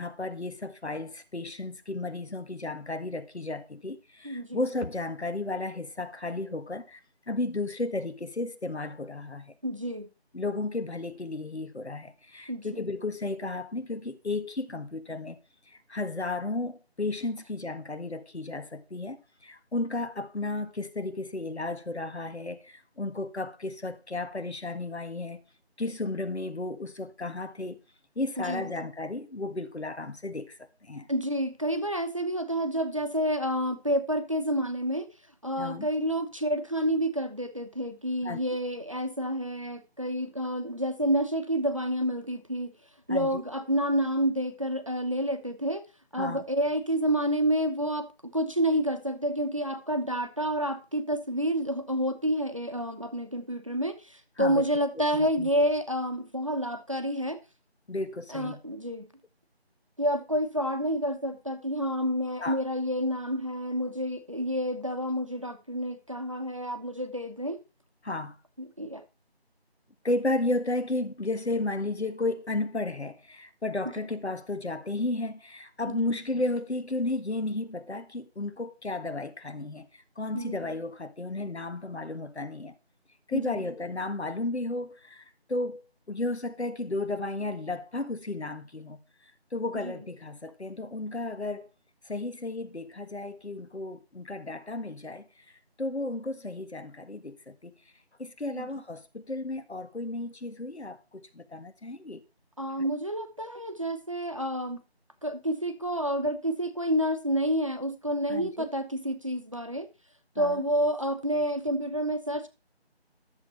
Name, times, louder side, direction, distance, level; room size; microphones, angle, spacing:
voice 1, 0.0-7.0 7.3-9.5 10.3-15.4 15.7-25.4 25.8-27.8 28.1-31.1 35.6-35.9 38.2-38.4 43.1-43.4 46.2-46.4 54.4-54.7 55.1-55.5 57.9-58.6 62.4-62.6 68.0-68.4 70.0-82.7 83.3-85.8 86.1-89.0 89.5-91.7 92.0-95.4 95.8-97.7 98.2-102.2 102.8-102.9 108.3-108.7 110.3-110.6, left 2 dB, 85° left, 1.7 m, -33 dB
voice 2, 4.2-4.6 9.6-10.1 12.5-12.8 28.4-28.7 31.1-35.1 35.4-42.7 43.1-45.8 46.1-48.1 48.3-53.9 54.4-57.4 58.3-59.1 60.0-67.6 68.6-69.0 75.9-76.1 80.3-80.6 83.3-83.6 89.8-89.9 98.6-98.7 102.6-104.8 105.2-109.9 110.4-112.5, equal, 30° right, 1.0 m, -29 dB
13.0 x 7.4 x 4.3 m
figure-of-eight pair, 175°, 32 cm